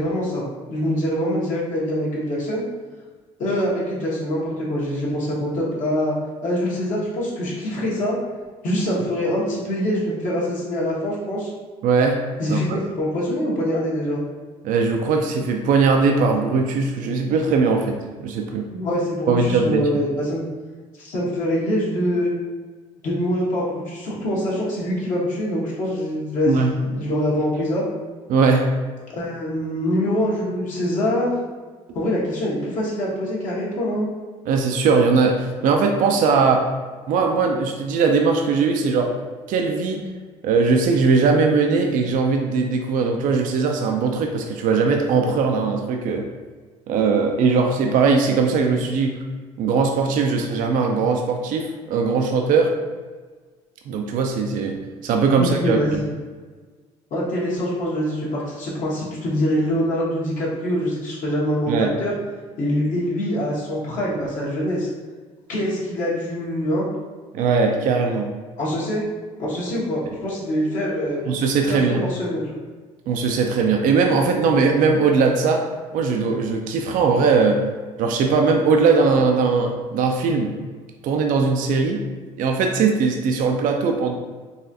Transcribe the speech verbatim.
Vraiment ça. Je me dirais vraiment direct à lire Michael Jackson. Euh, Michael Jackson, n'importe quoi, j'ai j'ai pensé à ton top. À, à Jules César, je pense que je kifferais ça. Juste, ça me ferait un petit peu yé, je vais me faire assassiner à la fin, je pense. Ouais, Il c'est s'est un fait quoi? Il peu. s'est fait empoisonner ou poignarder déjà? Euh, je crois qu'il s'est fait poignarder par Brutus. Je sais plus très bien en fait. Je sais plus. Ouais, c'est Pas envie de dire Brutus. de Ouais, bêtises. ouais. Bah, ça me, ça me ferait yé de, de mourir par Brutus, surtout en sachant que c'est lui qui va me tuer. Donc, je pense, que, Ouais. vas-y, je vais regarder en ça. Ouais. Euh, numéro un, Jules César. En vrai, la question elle est plus facile à poser qu'à répondre, hein. Ouais, c'est sûr, il y en a. Mais en fait, pense à. Moi, moi, je te dis, la démarche que j'ai eue, c'est genre, quelle vie euh, je sais que je vais jamais mener et que j'ai envie de dé- découvrir. Donc, tu vois, Jules César, c'est un bon truc parce que tu vas jamais être empereur dans un truc. euh, euh, et genre, c'est pareil, c'est comme ça que je me suis dit, grand sportif, je serai jamais un grand sportif, un grand chanteur. Donc, tu vois, c'est c'est- c'est un peu comme ça Ok, que j'avais. vas-y. Intéressant, je pense, vas-y, je vais partir de ce principe. Je te dirais Leonardo DiCaprio, je sais que je serai jamais un grand Ouais. acteur. Et lui, et lui, à son prime, à sa jeunesse, qu'est-ce qu'il a dû, hein? Ouais, carrément. On se sait? On se sait ou pas? Je pense qu'il devait faire euh, On se sait très quatre bien. tours en semaine. On se sait très bien. Et même, en fait, non, mais même au-delà de ça, moi, je, dois- je kifferais en vrai, euh, genre, je sais pas, même au-delà d'un d'un- d'un film, tourné dans une série. Et en fait, tu sais, t'es t'es sur le plateau pendant,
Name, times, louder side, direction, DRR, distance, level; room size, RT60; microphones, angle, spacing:
voice 1, 0.0-2.6 3.4-6.1 6.4-8.2 8.6-11.5 12.4-14.2 18.7-20.5 21.0-22.3 23.0-27.8 29.1-31.3 31.9-34.1 55.3-56.1 57.1-62.1 62.6-64.9 65.5-66.9 68.6-69.0 69.4-71.2 71.7-72.5, equal, 60° left, -6 dB, 1.3 m, -24 dB
voice 2, 11.8-12.2 12.5-12.8 14.6-18.7 19.3-19.9 26.5-26.7 28.3-28.7 34.5-36.7 37.1-39.1 39.5-40.1 40.4-46.2 46.9-49.2 49.6-52.7 53.9-56.0 61.7-61.9 67.3-68.3 71.3-72.0 73.1-75.6 75.9-77.6 78.0-80.5 81.0-82.0 82.4-84.2, right 4 dB, 65° right, 3 dB, 0.4 m, -20 dB
4.0 x 2.5 x 2.7 m, 1.4 s
supercardioid pair, 75°, 15 cm